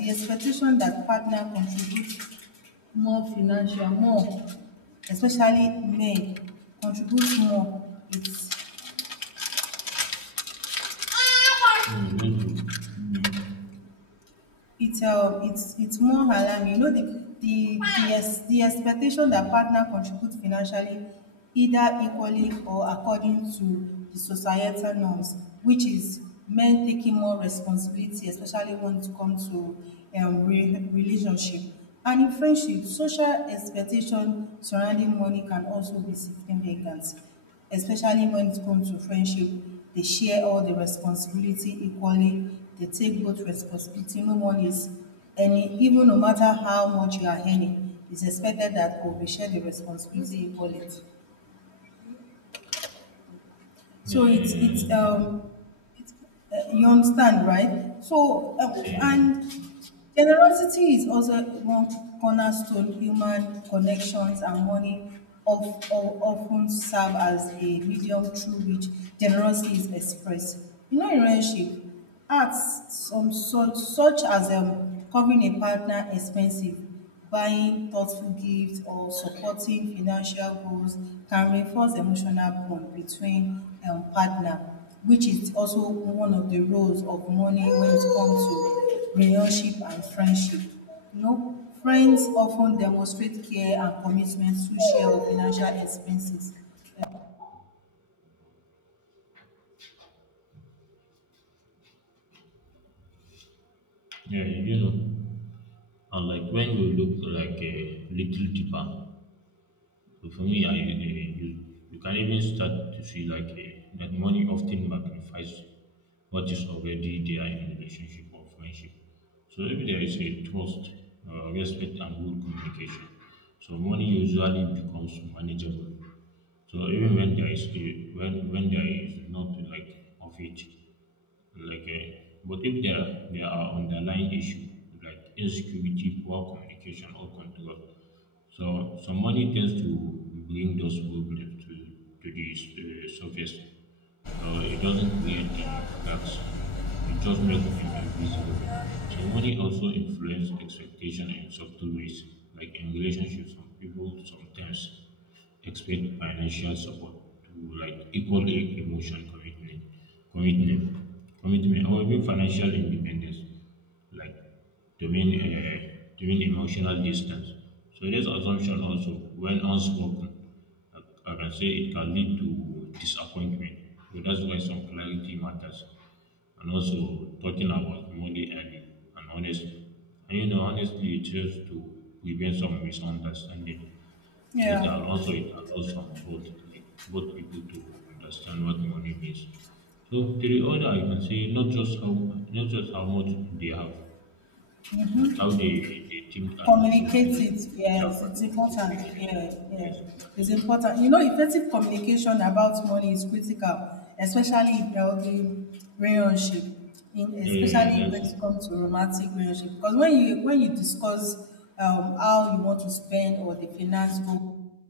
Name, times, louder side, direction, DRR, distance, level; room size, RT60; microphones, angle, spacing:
voice 1, 0.0-2.3 2.9-4.3 5.0-6.3 6.8-7.8 8.1-12.0 12.7-12.8 14.8-17.1 17.4-21.0 21.5-25.3 25.6-26.2 26.5-29.7 30.1-31.6 32.0-34.4 34.6-37.1 37.7-39.6 39.9-42.4 42.8-44.9 45.4-47.8 48.1-51.0 52.0-52.2 52.7-52.9 53.3-53.4 54.1-55.3 56.5-59.3 60.2-65.0 65.5-70.5 70.9-71.8 72.3-76.8 77.2-81.0 81.3-83.5 83.8-84.6 85.0-91.4 91.8-96.5 97.0-97.1 184.5-184.9 187.0-187.1 194.8-195.4 196.7-199.9 200.4-203.9 204.2-205.6 206.0-206.7 207.1-211.3 211.8-214.4, left 3 dB, 45° left, 4 dB, 2.4 m, -23 dB
voice 2, 3.5-4.0 11.9-13.9 54.0-55.3 58.7-59.3 79.2-79.3 82.7-82.8 95.8-95.9 97.4-97.6 99.3-99.4 99.8-100.1 102.3-102.4 103.3-103.5 104.1-105.5 106.1-109.1 110.2-115.6 116.3-118.9 119.6-121.0 121.2-126.1 126.7-129.9 130.2-130.6 131.5-132.1 132.4-134.7 135.0-137.8 138.5-141.9 142.2-143.7 144.4-146.5 147.1-148.7 149.1-152.3 152.5-155.0 155.3-157.2 157.5-161.1 161.4-163.6 164.1-164.3 165.0-167.5 168.0-170.4 170.9-176.1 176.6-178.9 179.1-179.9 180.3-183.9 184.6-189.5 190.1-194.0 195.1-197.6 198.0-198.3 198.8-199.3 199.8-200.6 207.4-208.3, right 1 dB, 15° right, 5 dB, 1.4 m, -30 dB
sound 1, 144.2-149.5, left 4 dB, 25° left, 0.9 m, -32 dB
23.0 x 22.0 x 6.3 m, 0.98 s
omnidirectional pair, 1.5 m